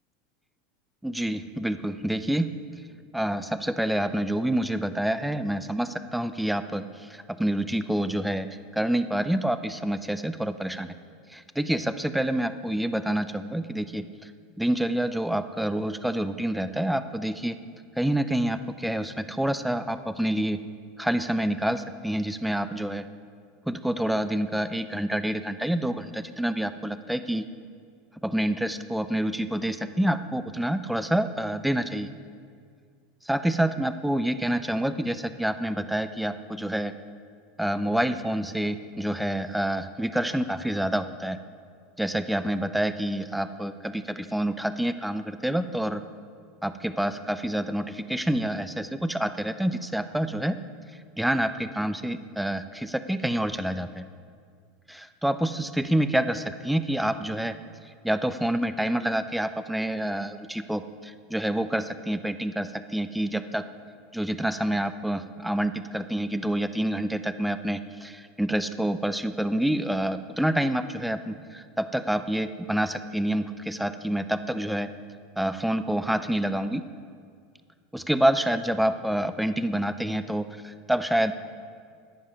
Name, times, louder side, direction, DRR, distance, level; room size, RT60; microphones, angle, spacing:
voice 1, 1.0-2.5 3.1-8.5 8.7-10.9 11.3-14.3 14.6-17.6 18.0-20.6 21.0-23.0 23.7-27.5 28.2-32.1 33.2-36.9 37.6-41.4 42.0-46.0 46.6-50.6 51.2-54.0 54.9-57.5 58.0-63.6 64.1-74.9 75.4-76.8 77.9-81.3, right 1 dB, 5° right, 11 dB, 0.5 m, -27 dB
14.0 x 5.5 x 5.1 m, 2.1 s
hypercardioid pair, 100°, 0 cm